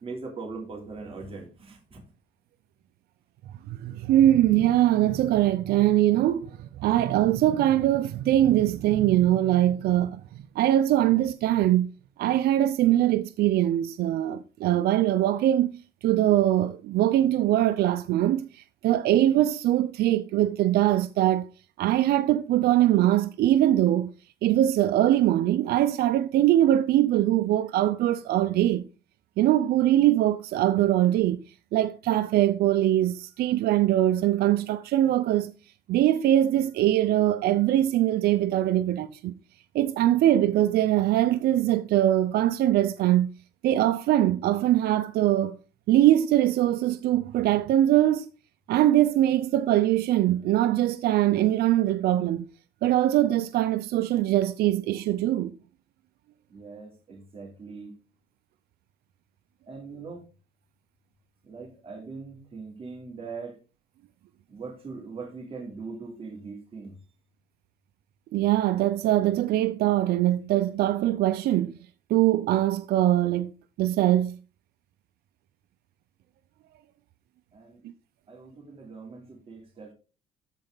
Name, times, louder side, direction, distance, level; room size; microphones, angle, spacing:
voice 1, 0.0-2.1 56.5-57.9 59.7-60.3 61.4-63.6 64.5-66.9 77.5-77.8 78.3-79.9, right 4 dB, 35° right, 3.2 m, -41 dB
voice 2, 3.7-10.2 10.6-11.9 12.2-15.7 16.0-21.4 21.8-24.1 24.4-28.8 29.4-31.4 31.7-35.5 35.9-39.3 39.7-43.3 43.6-45.6 45.9-48.3 48.7-52.5 52.8-55.5 68.3-71.8 72.1-73.5 73.8-74.4, right 13 dB, 70° right, 0.5 m, -22 dB
13.0 x 4.5 x 3.9 m
cardioid pair, 110°, 17 cm